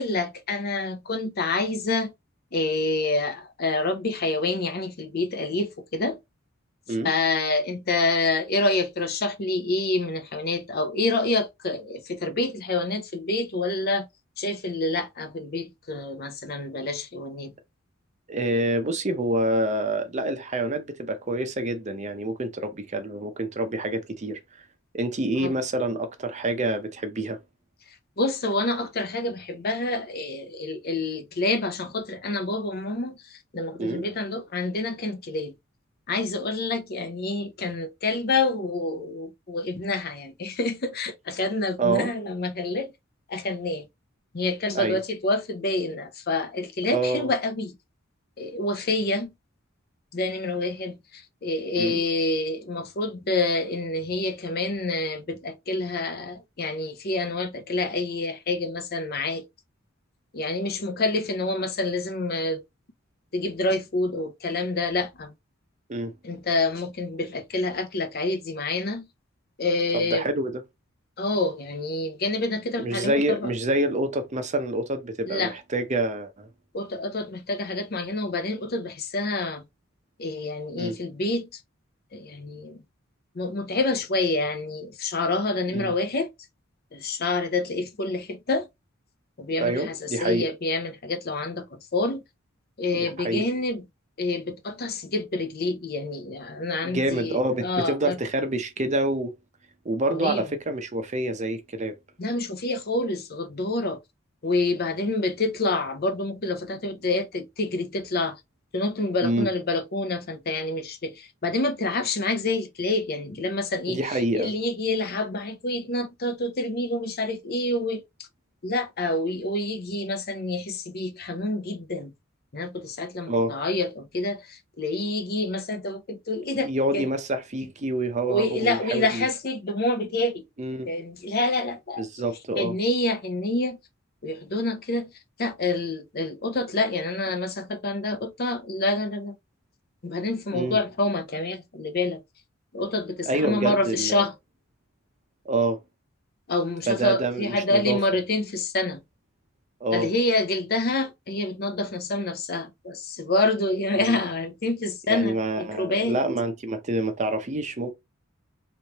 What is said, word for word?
أقول لك أنا كنت عايزة آآ أربّي حيوان يعني في البيت أليف وكده، إمم. فأنت إيه رأيك ترشّح لي إيه من الحيوانات، أو إيه رأيك في تربية الحيوانات في البيت، والّا شايف اللي لأ، في البيت مثلًا بلاش حيوانات؟ آآ بُصّي، هو لأ، الحيوانات بتبقى كويسة جدًا، يعني ممكن تربّي كلب، ممكن تربّي حاجات كتير. أنتِ إيه آه. مثلًا أكتر حاجة بتحبيها؟ بُص، هو أنا أكتر حاجة باحبها آآ ال الكلاب، عشان خاطر أنا بابا وماما لمّا كنت في إمم. البيت عندهم عندنا كان كلاب. عايزة أقول لك يعني إيه، كانت كلبة و وابنها يعني أخدنا آه. ابنها لمّا خلّاه أخدناه. هي الكلبة أيوه. دلوقتي اتوفت باين، فالكلاب حلوة آه. أوي، آآ وفيّة، ده نمرة واحد. آآ إمم. آآ المفروض إن هي كمان بتأكّلها، يعني في أنواع بتأكّلها أي حاجة مثلًا معاك، يعني مش مُكلِّف إن هو مثلًا لازم تجيب dry food والكلام ده لأ، إمم. أنت ممكن بتأكّلها أكلك عادي معانا. طب ده آآ حلو ده. آه، يعني بجانب إنك كده مش بتعلّمهم زي طبعًا. مش زي القطط مثلًا، القطط بتبقى لأ، محتاجة قط قطط محتاجة حاجات معيّنة، وبعدين القطط باحسّها آآ يعني إيه، إمم. في البيت يعني م مُتعبة شوية، يعني في شعرها ده نمرة إمم. واحد. الشعر ده تلاقيه في كل حتّة، وبيعمل أيوه، دي حساسية، حقيقة، بيعمل حاجات لو عندك أطفال. دي آآ حقيقة. بجانب آآ بتقطّع السجاد برجليه، يعني أنا جامد عندي آه، بت آه بتفضل أ تخربش كده و وبرضه على رهيب. فكرة مش وفيّة زي الكلاب. لأ مش وفيّة خالص، غدّارة. وبعدين بتطلع برضه، ممكن لو فتحت الباب تلاقيها ت تجري تطلع تنُط من البلكونة إمم. للبلكونة، فأنت يعني مش بعدين ما بتلعبش معاك زي الكلاب، يعني الكلاب مثلًا إيه، دي حقيقة. اللي ييجي يلعب معاك ويتنطّط وترمي له مش عارف إيه و لأ، وي وييجي مثلًا يحس بيك حنون جدًا. يعني أنا كنت ساعات لمّا كنت آه. أعيّط أو كده، تلاقيه ييجي مثلًا، أنت ممكن تقول إيه ده؟ يقعد ك يمسّح فيكِ ويهوهو ولأ ويحاول ي ويلحّسني الدموع بتاعي. إمم. يعني لا، لا، لأ، بالضبط آه. حنيّة، حنيّة، ويحضنك كده. لأ ال القطط لأ، يعني أنا مثلًا خالتي عندها قطة، لا، لا، لا، لا. وبعدين في موضوع إمم. الحُمى كمان خلّي بالك، القطط أيوه بتستحمى مرّة بجد في ال الشهر، آه. أو مش فده عارفة، ده في حد مش قال لي نضافة. مرّتين في السنة. هل آه. هي جلدها هي بتنضّف نَفْسها بنَفْسها، بس برضه يا إمم. جماعة مرّتين في يعني السنة ما لأ، ميكروبات. ما أنتِ ما ت ما تعرفيش ممكن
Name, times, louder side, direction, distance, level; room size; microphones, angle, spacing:
voice 1, 0.0-2.1 2.5-6.2 7.0-14.1 14.4-17.5 25.4-25.5 28.2-35.5 36.1-42.9 43.3-43.9 44.3-47.7 48.4-49.3 50.1-59.4 60.3-62.6 63.3-65.3 66.2-69.1 69.6-70.2 71.2-73.5 75.3-75.5 76.7-79.6 80.2-81.5 82.1-82.8 83.4-86.3 86.9-88.7 89.4-92.2 92.8-93.8 94.2-98.2 100.1-100.4 102.2-104.0 104.4-108.4 108.7-118.0 118.6-122.1 122.5-127.1 128.3-130.4 130.9-132.0 132.5-133.8 134.2-135.1 135.4-139.3 140.0-142.2 142.7-144.3 146.5-149.0 149.9-156.2, left 2 dB, 50° left, 0.7 m, -27 dB
voice 2, 18.3-24.4 24.9-27.4 33.8-34.1 41.8-42.1 44.7-45.0 46.9-47.3 51.8-52.0 65.9-66.1 69.9-70.6 72.8-76.5 80.8-81.0 85.7-85.9 89.6-90.5 92.9-93.4 96.8-99.3 99.8-102.0 109.2-109.5 113.9-114.5 123.3-123.5 126.6-129.3 130.6-130.9 132.0-132.7 140.5-140.8 143.3-144.3 145.5-145.8 146.9-148.0 149.8-150.1 153.9-154.2 155.1-157.9, right 1 dB, 35° right, 0.7 m, -27 dB
3.3 x 3.2 x 2.9 m
head